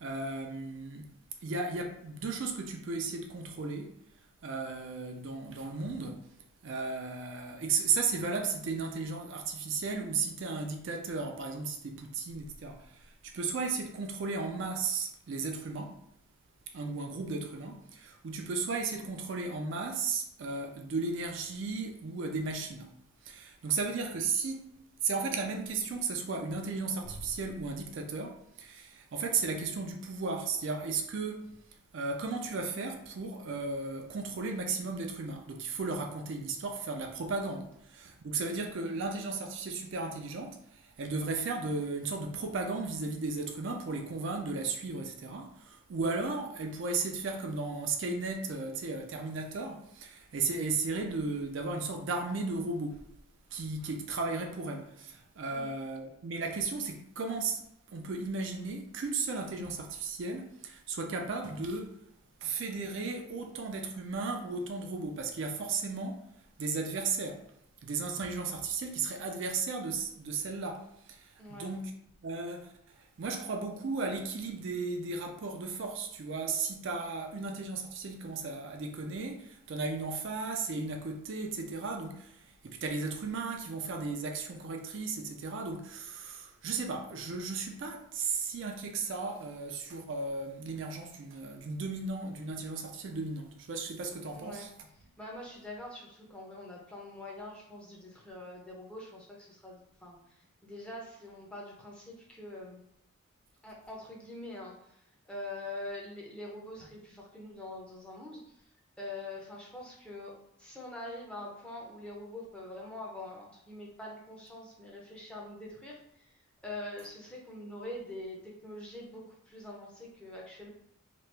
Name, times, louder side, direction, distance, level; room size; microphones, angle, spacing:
voice 1, 0.0-1.1 1.4-4.0 4.4-6.3 6.6-16.0 16.7-22.9 23.2-24.7 25.0-31.6 31.9-53.1 53.5-62.0 62.4-66.3 66.6-67.4 67.8-71.9 72.2-94.7, right 4 dB, 55° right, 0.4 m, -35 dB
voice 2, 71.4-71.7 94.3-94.7 95.2-102.8 103.6-108.6 109.0-110.3 110.6-116.4 116.6-120.7, left 1 dB, 5° left, 0.5 m, -44 dB
2.9 x 2.3 x 3.3 m
head